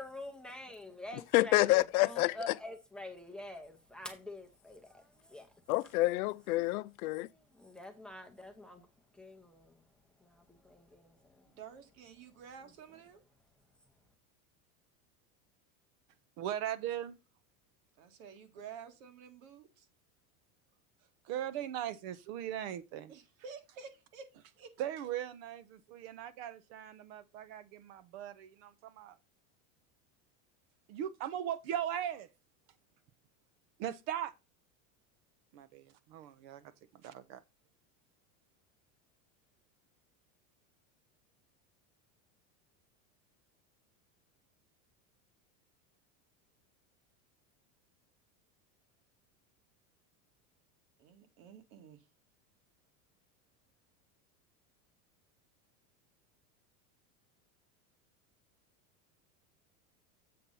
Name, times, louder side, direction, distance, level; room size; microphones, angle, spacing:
voice 1, 0.0-5.6 7.2-11.6, left 1 dB, ahead, 0.7 m, -47 dB
voice 2, 1.3-2.4 5.7-7.3, left 19 dB, 85° left, 0.6 m, -28 dB
voice 3, 11.5-13.2 18.0-19.9 23.1-24.2 24.6-24.7 51.0-52.0, right 6 dB, 70° right, 1.8 m, -51 dB
voice 4, 16.4-17.2 21.2-23.1 24.8-29.2 30.9-32.3 33.8-34.3 35.5-37.4, right 11 dB, 45° right, 0.6 m, -39 dB
7.6 x 4.3 x 5.3 m
supercardioid pair, 160°, 42 cm